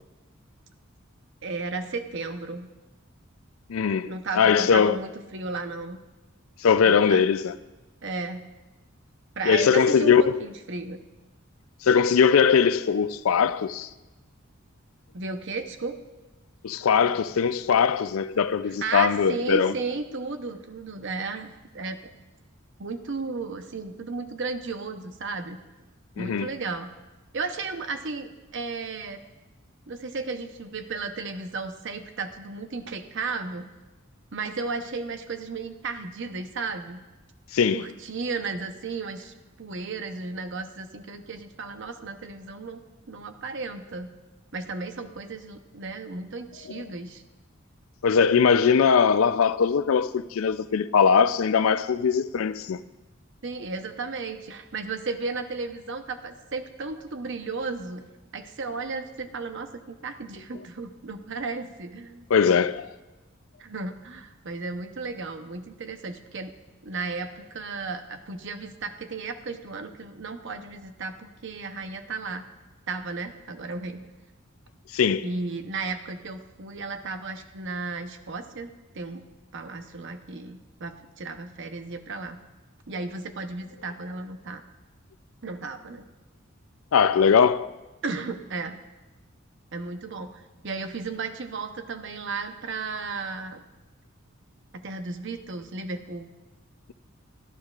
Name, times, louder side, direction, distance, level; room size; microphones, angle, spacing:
voice 1, 1.4-2.7 4.1-6.0 6.8-7.2 8.0-8.5 9.4-11.0 15.1-16.0 18.8-22.1 22.8-25.6 26.2-26.9 27.3-29.2 29.9-33.6 34.3-37.0 37.7-42.8 43.1-44.1 44.5-47.2 53.4-58.0 58.3-62.3 63.6-66.5 66.8-72.4 72.9-74.0 75.2-78.7 78.9-79.2 79.5-82.4 82.9-84.6 85.4-86.0 88.0-88.8 89.7-93.7 94.7-96.3, right 4 dB, 65° right, 0.8 m, -34 dB
voice 2, 3.7-5.0 6.6-7.5 9.5-10.4 11.8-13.9 16.6-19.7 26.2-26.5 37.5-37.8 48.0-52.8 62.3-62.9 74.9-75.3 86.9-87.7, left 6 dB, 85° left, 0.4 m, -21 dB
18.0 x 12.0 x 2.4 m
head